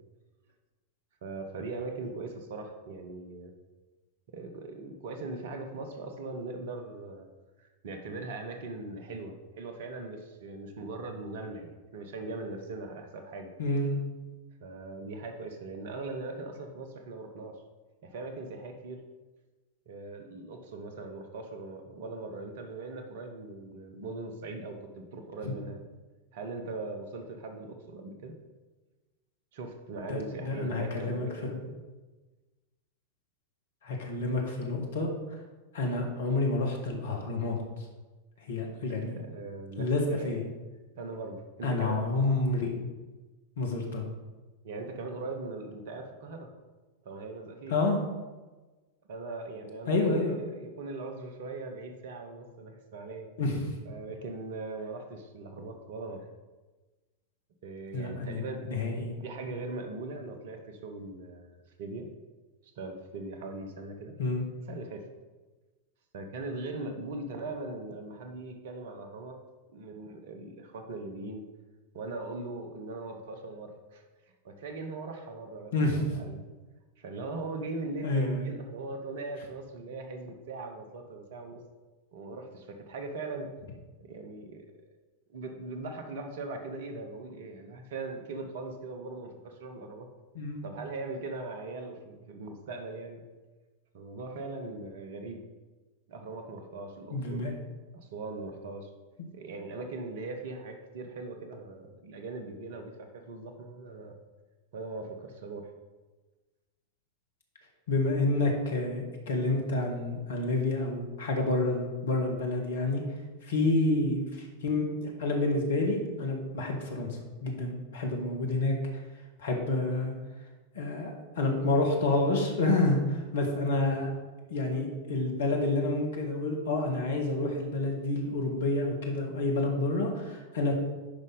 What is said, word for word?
ف... فدي اماكن كويسه الصراحه يعني. آه، كويس ان في حاجه في مصر اصلا نقدر نعتبرها اماكن حلوه حلوه فعلا، مش مش مجرد مجامله، يعني احنا مش هنجامل نفسنا على حساب حاجه. امم. فدي حاجه كويسه، لان اغلب الاماكن اصلا في مصر احنا ما رحناش. يعني في اماكن سياحيه كتير. آه، الاقصر مثلا ما رحتهاش ولا ولا مره. انت بما انك قريب من مدن الصعيد او كنت بتروح قريب منها، هل انت وصلت لحد الاقصر قبل كده؟ شفت ده, معالم ده سياحيه انا هناك او هكلمك كده؟ في هكلمك في نقطة. انا عمري ما رحت الاهرامات، هي يعني آه، لازقة نفس فيا. انا برضه انت انا كمان. عمري ما زرتها. يعني انت كمان قريب من ال... انت قاعد في القاهره، طب هي لازقه فيك. اه. انا يعني انا ايوه ممكن ايوه. يكون العذر شويه بعيد ساعه ونص من الاسماعيليه. آه، لكن آه، ما رحتش الاهرامات ولا مره. آه، يعني لا ن- تقريبا نهائي. دي حاجه غير مقبوله. انا طلعت شغل آه، في ليبيا. اشتغلت في ليبيا حوالي سنه كده، امم. السنه اللي فاتت. فكان الغير مقبول تماما ان لما حد يجي يتكلم على الاهرامات من ال- اخواتنا الليبيين، وانا اقول له ان انا ما رحتهاش ولا مره. واتفاجئ ان هو راحها مره بس وسالني. فاللي هو هو جاي من ليبيا ايوه. ويجي الاهرامات، وانا قاعد في مصر اللي هي حسبة ساعه مواصلات ولا ساعه ونص وما رحتش. فكانت حاجه فعلا يعني بت- بتضحك الواحد شويه. بعد كده ايه ده، بقول ايه يعني، الواحد فعلا كبر خالص كده وبرضه ما فكرش يروح الاهرامات. مم. طب هل هيعمل كده مع عياله في في المستقبل يعني؟ الموضوع فعلا غريب. الاهرامات ما رحتهاش، الاقصر، بما اسوان ما رحتهاش. يعني الاماكن اللي هي فيها حاجات كتير حلوه كده، ما الاجانب بتجي لها وبيدفع فيها فلوس ضخمه، وانا وانا ما فكرتش اروح. بما انك آه، اتكلمت عن عن ليبيا او حاجه بره بره البلد يعني. في في انا بالنسبه لي انا بحب فرنسا جدا، بحب ابقى موجود هناك. بحب آه، آه، انا ما رحتهاش بس انا يعني البلد اللي انا ممكن اقول اه انا عايز اروح البلد دي الاوروبيه او كده او اي بلد بره. انا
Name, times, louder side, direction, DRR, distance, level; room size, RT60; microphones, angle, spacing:
voice 1, 1.2-3.5 4.3-7.3 7.6-13.5 14.6-17.6 18.0-19.0 19.9-25.8 26.3-28.4 29.5-31.8 39.0-40.3 40.9-42.1 44.6-46.5 47.0-47.7 49.1-53.3 53.8-56.2 57.6-58.8 59.2-62.1 62.8-64.2 64.7-65.1 66.1-69.4 69.7-71.4 71.9-74.0 74.4-76.4 77.0-81.6 82.1-83.5 84.0-84.7 85.3-90.1 90.6-93.2 93.9-95.4 96.1-97.4 97.9-98.9 99.3-104.1 104.7-105.7 123.8-124.0, right 3 dB, 55° right, 5 dB, 1.1 m, -40 dB
voice 2, 13.6-14.0 25.4-25.5 30.1-31.3 33.8-35.1 35.7-37.6 38.4-39.2 39.8-40.4 41.6-42.8 43.6-44.1 47.7-48.0 49.8-50.4 53.4-53.8 57.9-59.1 64.2-64.4 75.7-76.2 78.0-78.5 90.3-90.7 97.1-97.5 107.9-113.0 113.4-119.0 119.4-120.1 120.7-124.1 124.5-130.8, left 2 dB, 60° left, 2 dB, 1.6 m, -29 dB
10.0 x 5.5 x 4.0 m, 1.2 s
figure-of-eight pair, 90°, 0 cm